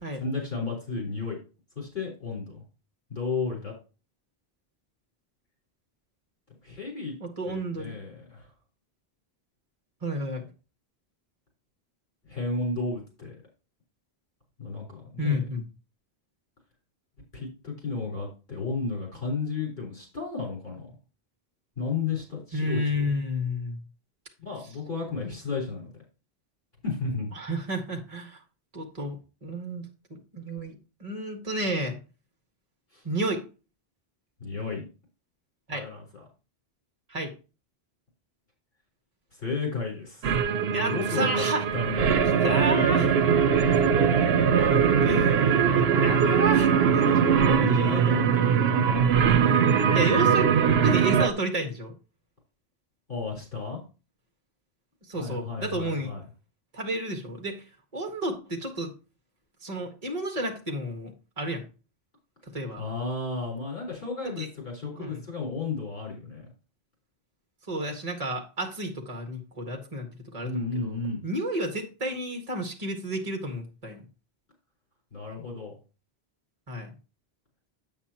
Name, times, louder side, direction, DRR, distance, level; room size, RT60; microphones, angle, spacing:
voice 1, 0.1-1.4 1.8-2.6 3.1-3.7 6.6-7.1 7.5-8.5 12.3-13.4 14.6-15.4 17.3-20.9 21.8-22.8 24.4-25.9 26.8-27.3 32.9-33.0 34.4-34.8 35.7-36.2 39.4-40.3 40.8-41.5 41.7-43.1 43.8-45.1 47.0-49.1 53.1-53.8 55.2-56.2 62.8-66.4 70.4-71.2 75.1-75.7, left 4 dB, 55° left, -1 dB, 4.5 m, -33 dB
voice 2, 7.2-8.0 10.0-10.5 15.2-15.6 22.5-23.8 27.3-28.4 28.7-32.0 33.0-33.4 35.7-35.8 37.1-37.3 40.7-41.6 42.4-43.1 45.0-45.6 46.0-47.1 47.4-48.0 49.9-50.5 50.8-51.9 55.0-56.1 56.7-57.7 57.9-58.9 59.6-61.6 62.5-62.8 64.4-64.5 64.9-65.2 67.7-74.0 76.7-76.9, right 1 dB, 35° right, 4 dB, 1.7 m, -31 dB
sound 1, 40.2-51.3, right 7 dB, 85° right, 0.9 m, -21 dB
8.9 x 8.5 x 2.9 m, 0.32 s
omnidirectional pair, 1.0 m